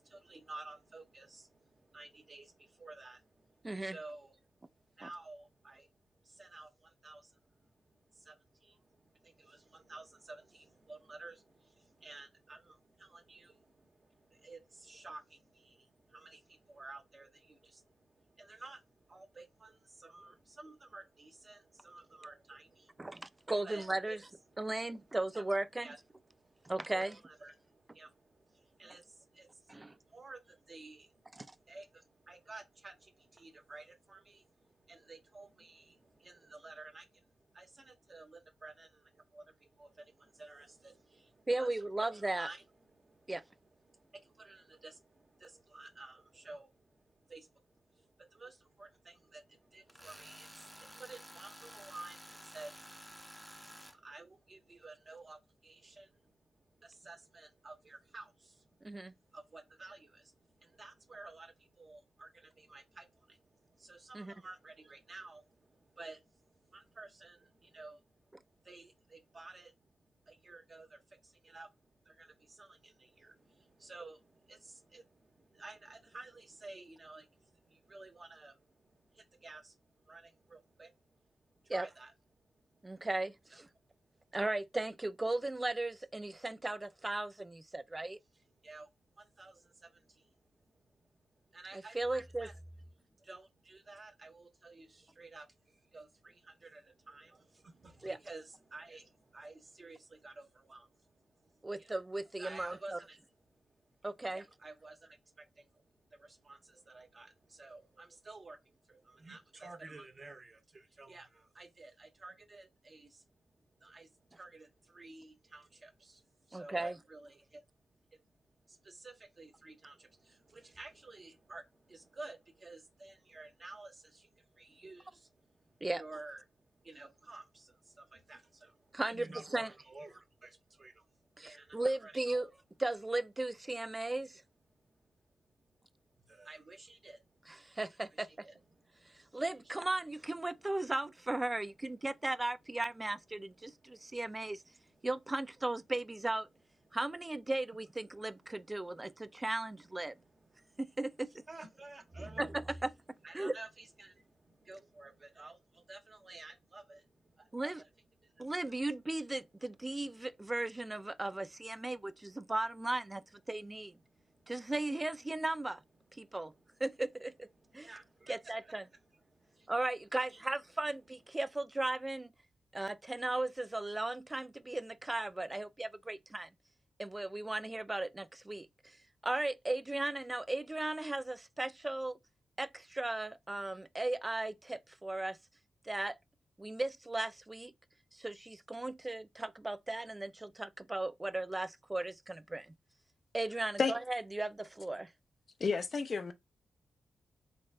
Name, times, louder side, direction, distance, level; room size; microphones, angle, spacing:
voice 1, 0.0-24.2 24.5-25.4 25.8-53.0 53.5-83.1 83.5-84.3 88.3-92.6 92.9-102.0 102.4-103.2 103.5-104.1 104.3-132.5 134.7-135.1 135.6-137.7 138.1-139.7 140.8-140.9 143.5-145.1 146.8-147.0 148.1-149.5 150.0-150.8 151.5-152.8 153.2-157.9 158.2-158.8 161.5-162.5 164.0-164.6 166.1-166.8 167.5-169.7 170.3-170.5, right 3 dB, 45° right, 1.2 m, -54 dB
voice 2, 3.6-4.0 5.0-5.1 23.0-24.2 24.6-25.9 26.6-27.1 29.7-30.0 31.4-31.5 41.5-42.5 43.3-43.4 58.8-59.1 64.1-64.3 81.7-81.9 82.8-83.7 84.3-88.2 91.9-92.5 98.0-98.2 101.6-103.0 104.0-104.4 116.5-117.0 125.8-126.0 128.9-129.7 131.4-132.5 132.8-134.4 137.7-138.3 139.3-144.6 145.0-146.5 146.9-150.2 150.8-151.3 152.4-152.5 152.8-152.9 153.3-153.6 157.5-157.8 158.4-164.0 164.5-165.8 166.2-166.5 166.8-167.5 167.7-167.9 168.3-168.8 169.7-172.3 172.7-176.5 177.0-178.7 179.2-182.2 182.6-185.4 185.8-186.2 186.6-187.7 188.1-192.7 193.3-195.1, right 2 dB, 25° right, 0.4 m, -36 dB
Tools, 49.9-54.0, equal, 5° right, 0.8 m, -52 dB
voice 3, 195.6-196.3, left 5 dB, 55° left, 0.5 m, -31 dB
4.0 x 3.2 x 2.4 m
supercardioid pair, 45°, 0 cm